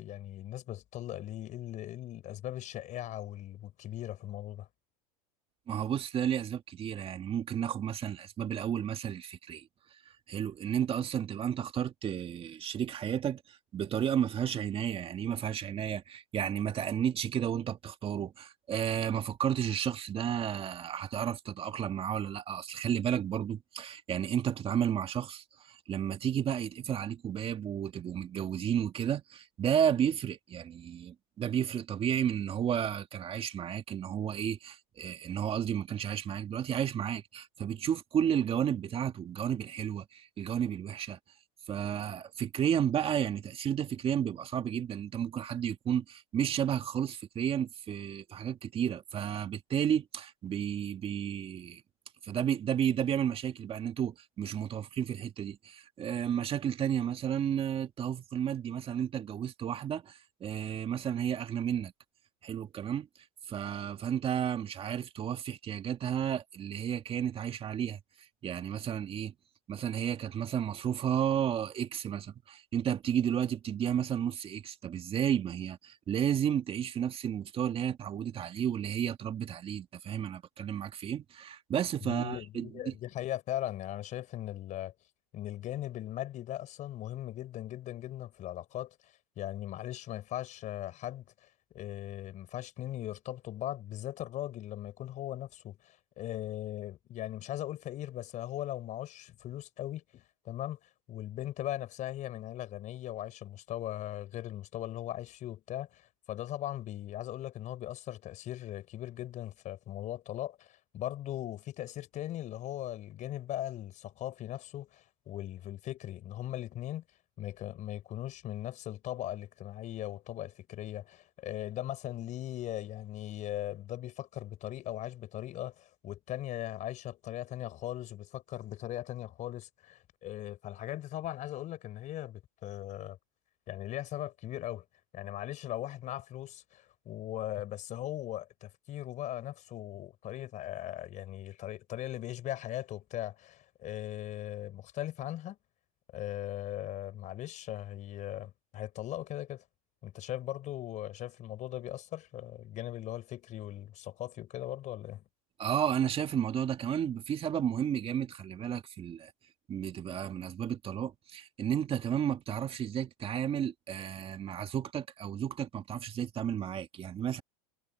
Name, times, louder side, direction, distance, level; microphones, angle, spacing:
voice 1, 0.0-4.7 82.0-84.9 85.3-91.3 91.7-117.0 117.4-133.2 133.7-134.8 135.1-145.6 146.1-149.6 150.0-155.2, left 13 dB, 40° left, 4.6 m, -39 dB
voice 2, 5.7-9.7 10.3-41.2 41.7-51.8 52.2-61.9 62.4-63.1 63.5-68.0 68.4-69.3 69.7-82.9 155.6-159.3 159.7-167.4, right 9 dB, 30° right, 2.0 m, -32 dB
hypercardioid pair, 115°, 20 cm